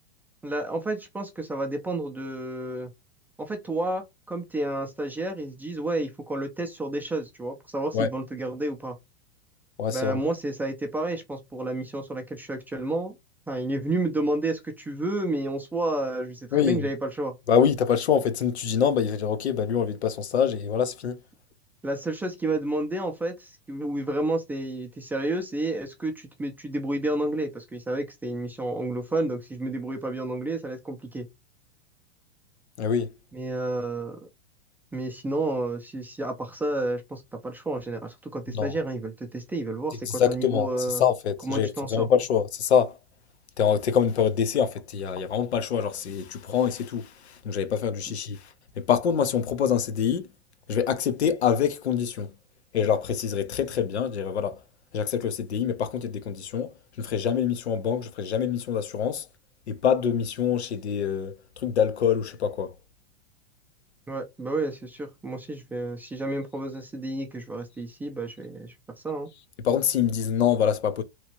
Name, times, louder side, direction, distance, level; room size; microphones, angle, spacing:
voice 1, 0.4-2.9 3.4-9.0 9.9-13.2 13.5-17.4 21.8-31.3 33.3-34.2 34.9-41.0 41.4-42.1 64.1-68.7 69.0-69.3, right 2 dB, 5° right, 0.4 m, -30 dB
voice 2, 9.8-10.2 16.5-16.8 17.5-21.2 32.8-33.1 38.5-38.7 40.1-43.0 43.6-48.4 48.8-50.2 50.7-52.3 52.7-54.6 54.9-56.7 57.0-59.2 59.7-62.7 69.6-71.0, left 8 dB, 85° left, 0.7 m, -25 dB
3.0 x 2.4 x 2.9 m
hypercardioid pair, 110°, 32 cm